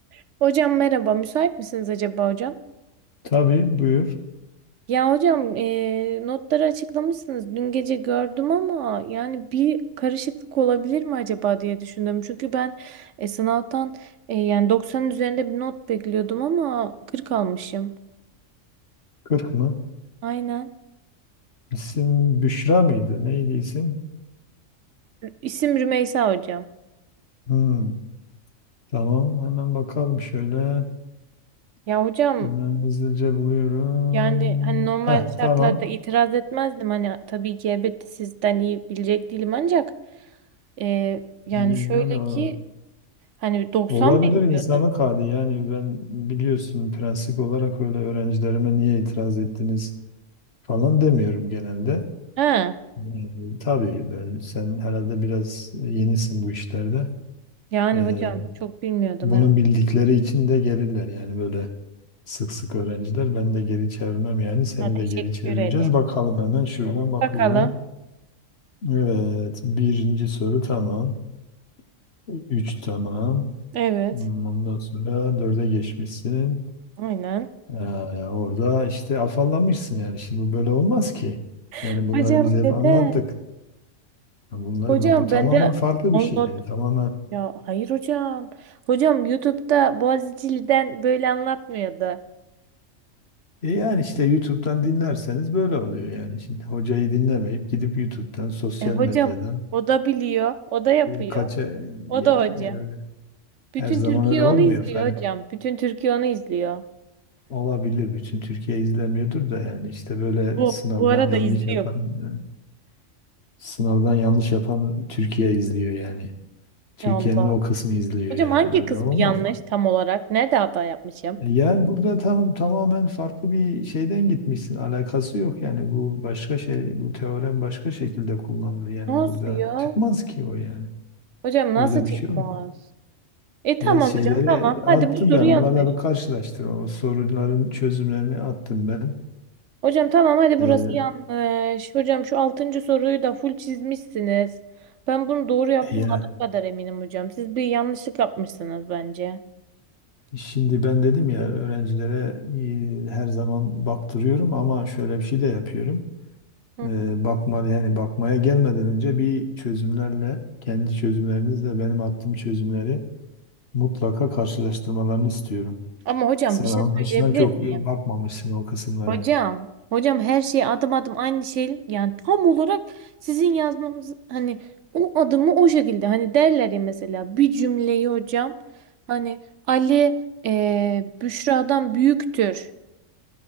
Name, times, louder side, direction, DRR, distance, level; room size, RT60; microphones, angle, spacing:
voice 1, 0.1-2.6 4.9-17.9 20.2-20.7 25.2-26.7 31.9-32.5 34.1-39.9 40.8-42.6 43.4-44.2 44.5-44.6 52.4-52.8 57.7-59.5 64.8-64.9 65.5-65.9 67.2-67.7 73.7-74.2 77.0-77.5 81.7-83.2 84.9-85.7 86.1-86.5 87.3-88.5 88.9-92.2 98.8-99.3 99.7-101.5 102.1-102.8 103.7-106.8 110.6-110.7 111.0-111.9 117.0-117.5 118.4-121.0 121.2-121.4 129.1-129.9 131.4-132.7 133.6-135.9 139.8-144.5 145.1-149.4 156.8-156.9 166.1-166.7 167.1-167.5 169.1-172.8 173.2-174.6 174.9-178.6 179.1-179.4 179.7-180.2 180.4-182.7, right 9 dB, 70° right, 14 dB, 0.9 m, -23 dB
voice 2, 3.3-4.1 19.2-19.8 21.7-24.0 27.5-28.0 28.9-30.9 32.4-35.8 41.5-42.5 43.9-49.9 50.7-52.0 53.0-57.1 57.9-58.3 59.2-61.7 62.3-67.7 68.8-71.2 72.3-73.5 74.1-76.6 77.7-81.4 81.8-83.2 84.5-87.1 93.6-99.6 101.1-103.0 103.8-105.1 107.5-112.4 113.6-116.3 117.0-119.3 121.3-130.9 131.8-132.4 133.8-139.1 140.6-141.0 145.8-146.2 150.3-156.0 156.8-160.4 160.7-163.0 163.7-165.8 166.6-169.2, left 4 dB, 55° left, 7 dB, 1.5 m, -23 dB
16.0 x 13.0 x 4.3 m, 0.96 s
omnidirectional pair, 1.3 m